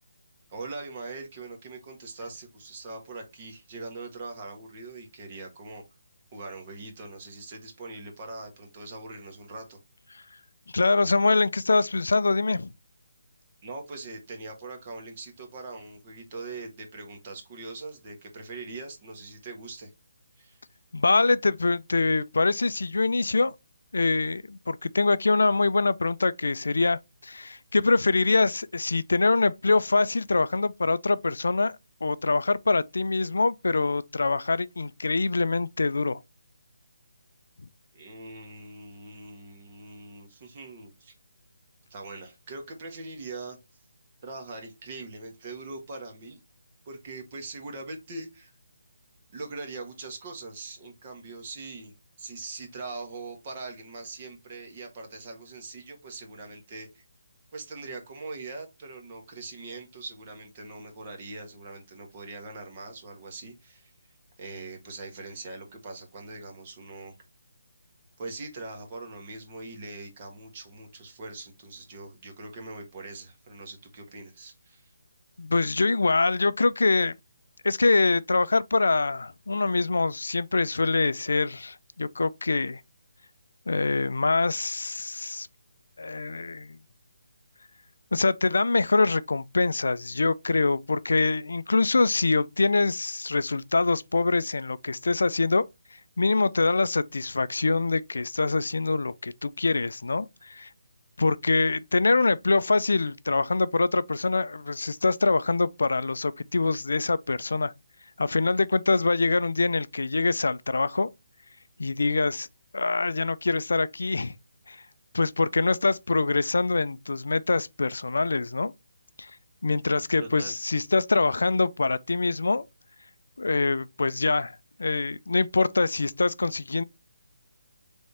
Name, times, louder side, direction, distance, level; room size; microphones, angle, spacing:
voice 1, 0.5-5.8 6.3-9.8 13.6-19.9 20.4-20.6 37.9-41.1 41.9-43.6 44.2-46.4 46.8-48.5 49.3-57.0 57.5-63.9 64.4-67.1 68.2-74.9 120.2-120.6, right 3 dB, 35° right, 1.3 m, -41 dB
voice 2, 10.7-12.7 20.9-23.5 23.9-36.2 75.4-77.2 77.6-82.8 83.7-85.5 86.0-86.8 88.1-95.6 96.2-100.7 101.2-107.7 108.2-111.1 111.8-112.5 112.7-114.3 114.7-114.8 115.1-118.7 119.2-119.3 119.6-122.6 123.4-126.8, left 3 dB, 80° left, 0.3 m, -24 dB
3.5 x 3.2 x 4.0 m
hypercardioid pair, 160°, 0 cm